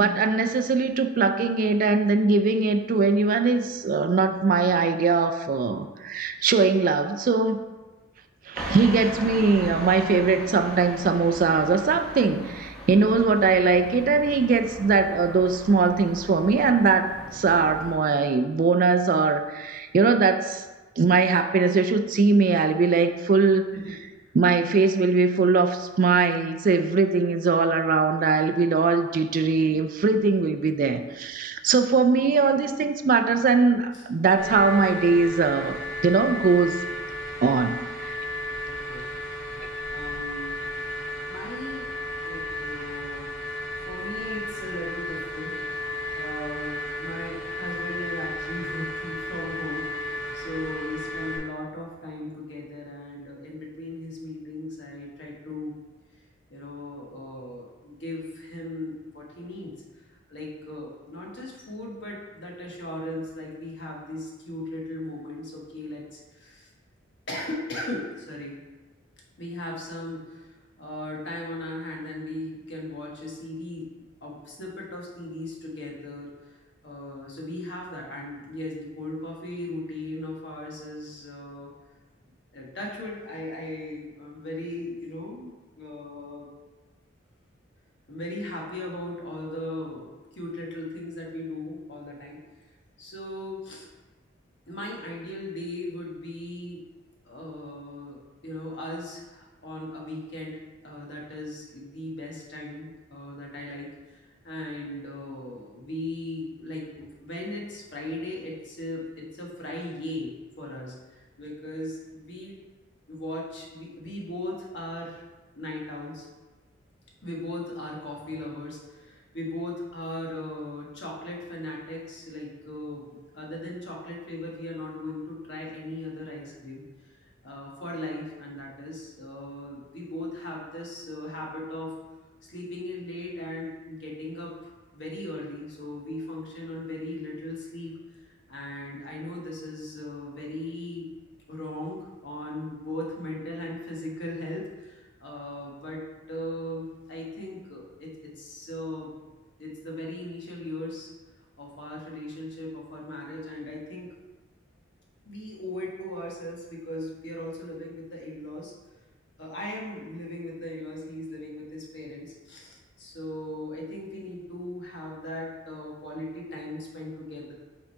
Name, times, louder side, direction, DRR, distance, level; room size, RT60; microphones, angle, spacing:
voice 1, 0.0-7.6 8.5-20.6 21.0-23.7 24.3-36.8 37.4-38.2, right 4 dB, 45° right, 9 dB, 0.3 m, -21 dB
sound 1, 8.5-17.9, equal, 5° left, 1.0 m, -39 dB
sound 2, 34.4-51.4, left 1 dB, 80° left, 1.3 m, -34 dB
voice 2, 38.7-39.1 39.9-40.6 41.2-41.8 42.2-43.3 43.6-55.7 56.5-66.7 67.3-68.6 69.4-73.9 74.2-76.6 76.8-81.7 82.5-86.5 88.1-92.4 93.0-93.9 94.7-96.9 97.2-112.6 113.1-115.2 115.5-116.3 117.2-127.1 127.4-132.0 132.5-138.0 138.5-141.1 141.5-149.1 149.6-151.1 151.6-154.1 155.2-158.7 159.4-167.5, left 1 dB, 65° left, -2 dB, 1.4 m, -37 dB
5.8 x 3.8 x 4.5 m, 1.2 s
head